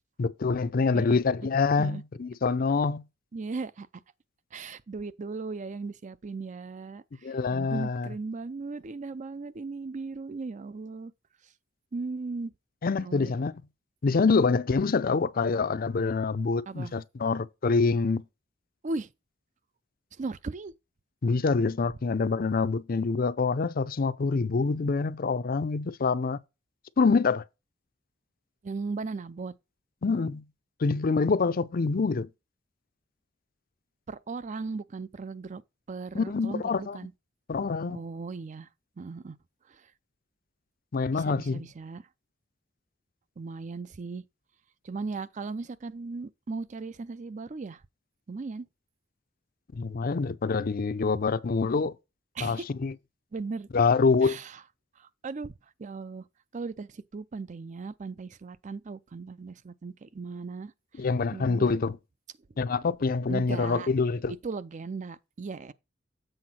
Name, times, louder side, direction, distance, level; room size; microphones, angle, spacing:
voice 1, 0.2-3.0 7.2-8.1 12.8-13.5 14.0-18.2 21.2-26.4 27.0-27.4 30.0-30.4 30.8-32.3 36.1-37.0 37.5-38.0 40.9-41.7 49.7-51.9 52.4-52.9 53.7-54.4 61.0-62.0 62.6-64.3, left 4 dB, 50° left, 0.5 m, -26 dB
voice 2, 3.3-3.9 4.5-11.1 11.9-12.5 13.0-13.3 16.7-16.9 18.8-19.1 20.2-20.7 28.6-29.5 34.1-35.6 35.9-37.1 37.9-38.7 39.0-39.4 39.7-39.9 41.1-42.0 43.4-44.2 44.8-47.8 48.3-48.7 52.4-52.6 53.3-53.7 54.2-54.6 55.0-55.5 55.8-56.2 56.5-61.1 61.3-61.7 63.3-63.9 64.4-65.7, right 4 dB, 40° right, 0.5 m, -37 dB
7.9 x 4.6 x 4.2 m
head